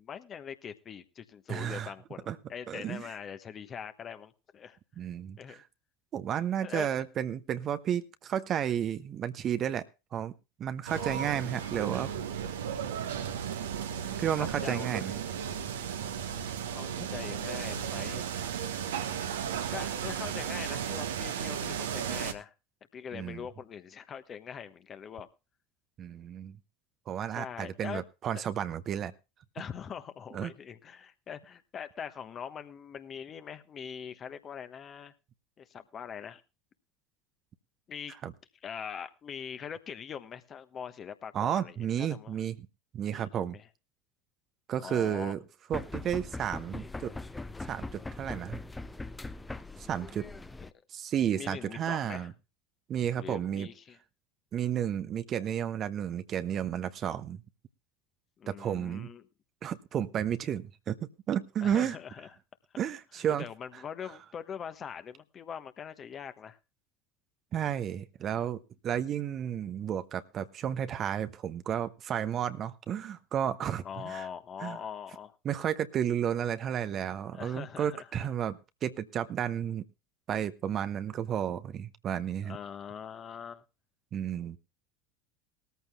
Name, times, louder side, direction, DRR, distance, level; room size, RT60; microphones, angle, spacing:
voice 1, 0.0-4.8 5.4-5.6 6.6-6.9 10.9-11.7 14.0-15.0 16.6-18.3 19.7-22.5 22.9-25.3 27.3-28.0 28.3-28.4 29.5-35.1 35.6-36.4 37.9-38.1 38.6-42.4 43.1-43.7 44.8-45.4 50.6-50.7 51.3-52.3 53.2-54.0 58.4-59.3 61.6-62.3 63.4-66.6 73.8-75.4 77.3-78.3 82.4-83.6, left 7 dB, 35° left, 10 dB, 1.2 m, -42 dB
voice 2, 1.5-1.9 2.3-2.4 2.7-3.1 5.0-5.6 6.1-9.9 10.1-10.3 10.6-12.1 14.2-15.1 17.0-17.1 23.1-23.4 26.0-26.6 27.1-29.1 30.3-30.5 38.2-38.3 41.3-42.6 42.9-43.6 44.7-45.4 45.7-47.1 47.6-48.6 49.8-50.3 50.9-52.3 52.9-53.7 54.5-57.4 58.5-59.1 59.6-62.0 62.8-63.5 67.5-74.3 74.6-74.8 75.4-79.8 80.3-82.6 84.1-84.6, right 9 dB, 40° right, 12 dB, 0.8 m, -32 dB
sound 1, 10.9-22.3, right 8 dB, 70° right, 1.1 m, -35 dB
sound 2, 45.7-50.7, left 2 dB, 10° left, 0.7 m, -41 dB
19.5 x 14.0 x 2.3 m, 0.28 s
figure-of-eight pair, 70°, 0 cm